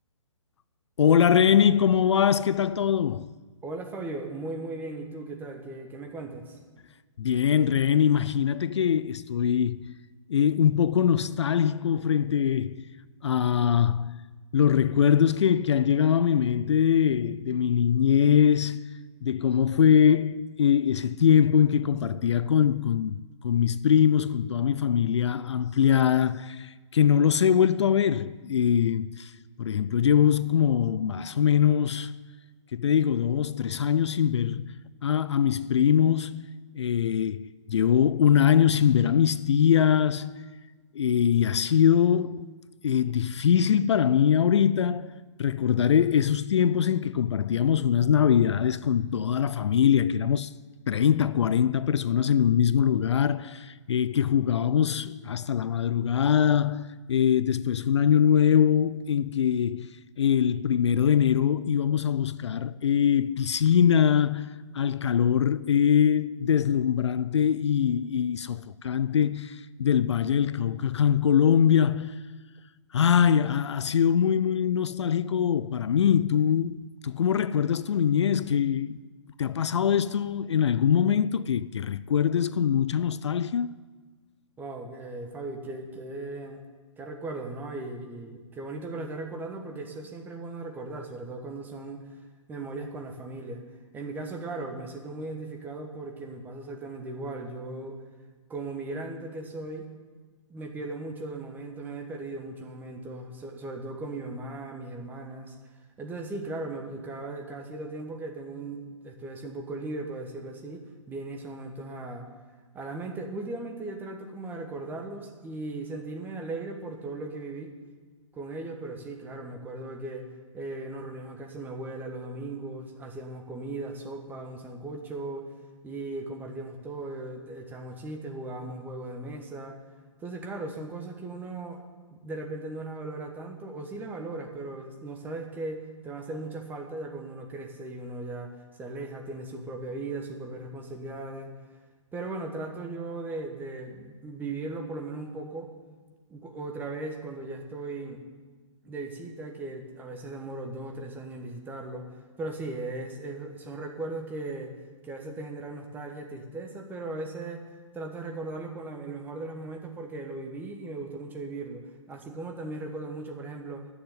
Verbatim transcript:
Hola Reni, ¿cómo vas? ¿Qué tal todo? Hola Fabio, muy muy bien. ¿Y tú qué tal? ¿Qué, qué me cuentas? Bien, Reni, imagínate que estoy eh, un poco nostálgico frente a los recuerdos que, que han llegado a mi mente de, de mi niñez, de cómo fue eh, ese tiempo en que compartía con, con, con mis primos, con toda mi familia ampliada, que no los he vuelto a ver. Eh, por ejemplo, llevo como más o menos, ¿qué te digo? Dos, tres años sin ver a, a mis primos. Eh, llevo un año sin ver a mis tías eh, y ha sido eh, difícil para mí ahorita recordar e- esos tiempos en que compartíamos unas navidades con toda la familia, que éramos treinta, cuarenta personas en un mismo lugar, eh, que jugábamos hasta la madrugada, eh, después un año nuevo en que el primero de enero íbamos a buscar eh, piscina al calor eh, deslumbrante y, y sofocante del Valle del Cauca acá en Colombia. Ay, ha, ha sido muy, muy nostálgico para mí. ¿Tú, tú cómo recuerdas tu niñez? ¿Que te ha pasado esto en algún momento que, que recuerdes con mucha nostalgia? Wow, eh, Fabio, qué, qué, qué recuerdo, ¿no? Y, y qué bonito que lo estés recordando porque eso siempre es bueno recordar, sobre todo cuando son memorias con la familia. En mi caso, claro, me siento muy identificado porque me pasa exactamente igual. Yo, como migrante que soy, me pierdo mucho de momentos, me he perdido muchos momentos, so- sobre todo con mi mamá, mis hermanas. Entonces sí, claro, me- cada, cada cierto tiempo que tengo un, estoy así un poco libre, por decirlo así, vienen esos momentos a, a la mente. Últimamente ya trato como de recordarlos y sentirme alegre por todo lo que viví con ellos, pero sí, claro, me acuerdo de que eh, nos reuníamos en casa de mi abuela los domingos, hacíamos comida, sopa, un sancocho y compartíamos todo, eh, echábamos chistes, jugábamos juegos de mesa. Entonces, claro, son cosas que uno de repente no las valora tanto, o sí las valoras, pero no sabes que te va a hacer mucha falta ya cuando uno crece y uno ya se aleja, tiene su propia vida, sus propias responsabilidades. Pero bueno, trato yo de, de vivirlo por lo menos un poco otra vez cuando ya estoy de visita, que a veces demoro dos o tres años en visitarlo. Pero sí, es, es- son recuerdos que, que a veces te generan nostalgia, tristeza, pero a veces trato de recordarlos con la- el mejor de los momentos porque lo viví y me gustó mucho vivirlo. Así como también recuerdo mucho, por ejemplo,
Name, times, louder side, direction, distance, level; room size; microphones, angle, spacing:
voice 1, 1.0-3.3 7.2-9.9 10.3-12.8 13.2-14.2 14.5-18.8 19.2-29.3 29.6-32.2 32.7-34.7 35.0-36.5 36.8-40.4 41.0-42.5 42.8-50.5 50.9-59.9 60.2-72.2 72.9-79.0 79.4-83.7, left 8 dB, 60° left, 0.4 m, -23 dB
voice 2, 3.6-6.6 84.6-86.6 87.0-92.1 92.5-93.6 93.9-98.0 98.5-99.9 100.5-105.5 106.0-112.3 112.7-117.7 118.3-125.4 125.8-129.8 130.2-131.8 132.2-141.5 142.1-145.7 146.3-148.2 148.8-152.1 152.4-154.8 155.0-157.7 157.9-163.9, right 2 dB, 10° right, 1.3 m, -37 dB
11.0 x 7.1 x 9.6 m
figure-of-eight pair, 125°, 16 cm